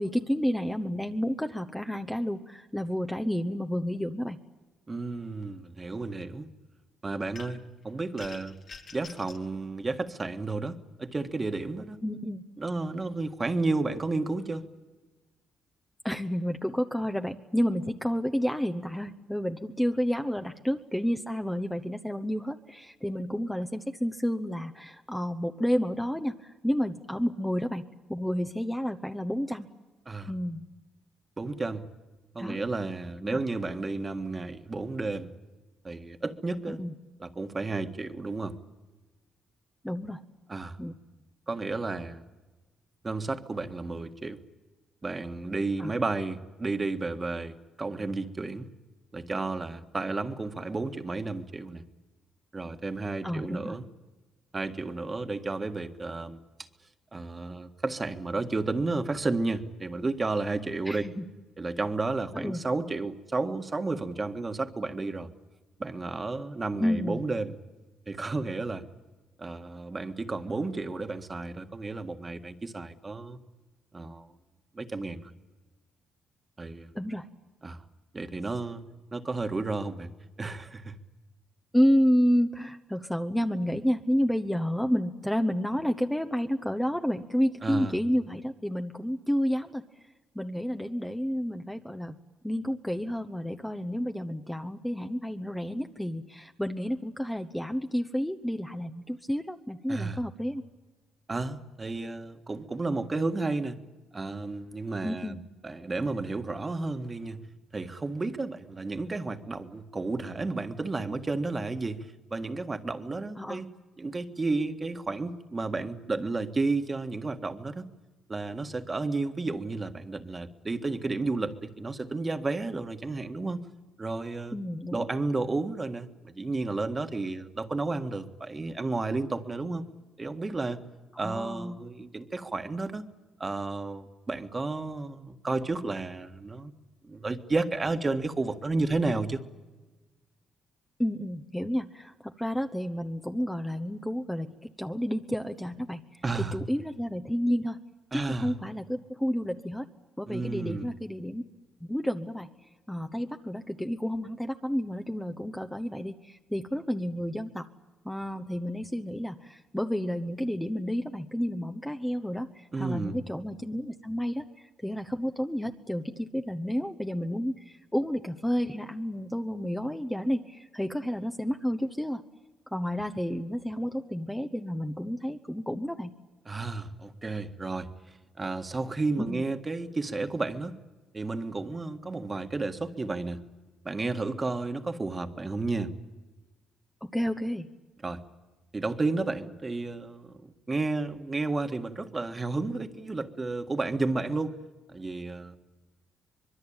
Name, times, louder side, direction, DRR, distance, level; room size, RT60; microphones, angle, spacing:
voice 1, 0.0-4.4 12.0-12.4 16.0-27.8 28.1-29.7 30.3-30.6 32.4-32.6 33.2-33.4 36.7-36.9 39.8-40.2 40.8-40.9 45.8-46.0 53.2-53.8 60.9-61.2 62.3-62.6 66.8-67.2 76.9-77.3 81.7-89.8 90.3-92.1 92.4-100.6 105.0-105.4 113.4-113.7 124.5-125.0 131.1-131.8 141.0-146.2 146.5-147.8 148.1-149.9 150.2-151.4 151.8-152.5 152.9-157.7 158.0-172.2 172.7-176.1 179.2-179.4 187.1-187.7, equal, 5° left, 6 dB, 1.0 m, -30 dB
voice 2, 4.9-6.5 7.0-8.6 8.9-12.0 12.6-14.7 30.0-30.3 31.4-31.9 32.3-35.3 35.8-36.8 37.2-38.6 40.5-40.8 41.5-42.2 43.0-44.4 45.0-48.7 49.1-51.8 52.5-53.9 54.5-56.4 57.1-61.1 61.6-65.3 65.8-67.5 68.1-68.8 69.4-73.4 73.9-74.3 74.7-75.3 76.6-76.9 77.6-77.8 78.1-78.8 79.1-80.1 80.4-81.0 87.6-88.0 99.9-100.2 101.3-103.8 104.1-105.4 105.6-107.4 107.7-113.7 114.0-117.9 118.3-123.7 124.0-124.5 124.9-129.9 130.2-130.8 131.2-133.0 133.4-136.7 137.0-139.4 146.2-146.6 148.1-148.5 150.3-150.9 162.7-163.2 176.5-177.9 178.4-180.8 181.1-183.4 183.8-185.9 188.0-188.2 188.7-194.6 194.9-195.6, right 3 dB, 25° right, 7 dB, 1.7 m, -32 dB
sound 1, 7.4-7.8 8.2-9.5, left 5 dB, 50° left, 2.0 m, -46 dB
25.0 x 22.0 x 8.9 m, 1.2 s
cardioid pair, 90°, 0 cm